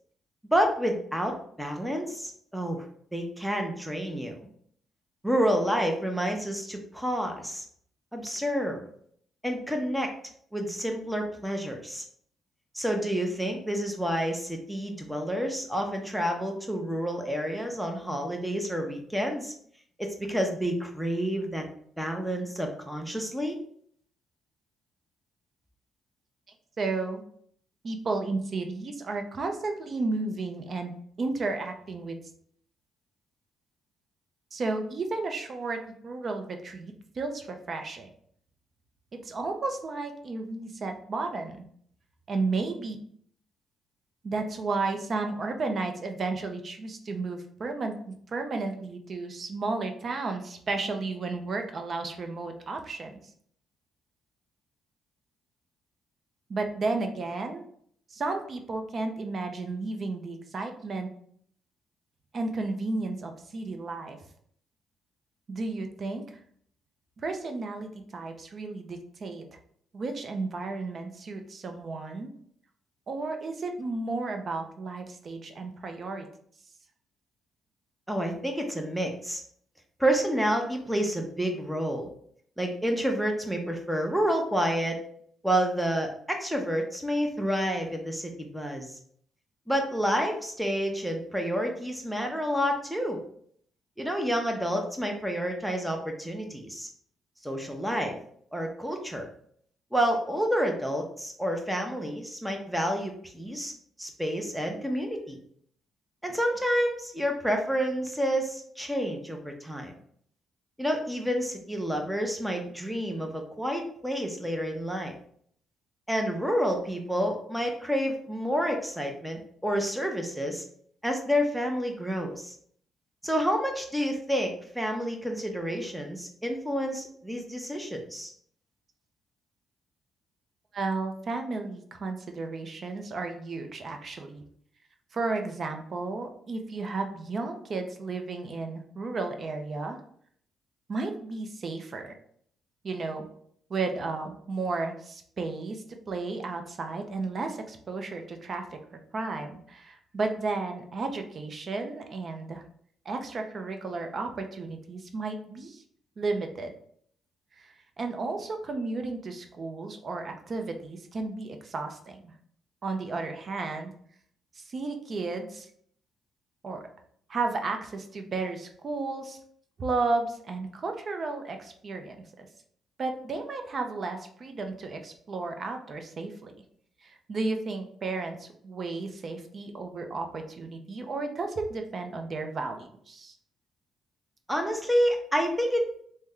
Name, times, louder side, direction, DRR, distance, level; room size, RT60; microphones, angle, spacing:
voice 1, 0.5-2.9 3.1-4.4 5.2-7.6 8.1-8.9 9.4-10.1 10.5-12.0 12.7-19.5 20.0-21.7 22.0-23.6 78.1-79.4 80.0-82.1 82.6-85.0 85.4-89.0 89.7-93.2 94.0-96.9 97.4-98.2 98.5-99.3 99.9-103.7 104.0-105.4 106.2-109.9 110.8-115.1 116.1-120.6 121.0-122.5 123.2-128.3 184.5-185.9, equal, 5° right, 3 dB, 0.6 m, -29 dB
voice 2, 26.8-27.2 27.8-32.2 34.5-38.1 39.1-41.7 42.3-43.0 44.2-48.0 48.3-53.2 56.5-57.6 58.1-61.1 62.3-64.2 65.5-66.2 67.2-69.5 69.9-72.3 73.1-76.3 130.7-134.4 135.1-140.0 140.9-142.1 142.8-143.3 143.7-148.8 149.1-152.6 153.1-155.8 156.2-156.7 157.6-162.3 162.8-163.9 164.6-165.7 166.6-166.9 167.3-169.4 169.8-172.5 173.0-176.5 177.0-183.3, right 3 dB, 45° right, 5 dB, 0.5 m, -33 dB
3.0 x 2.1 x 3.6 m, 0.62 s
cardioid pair, 90°, 0 cm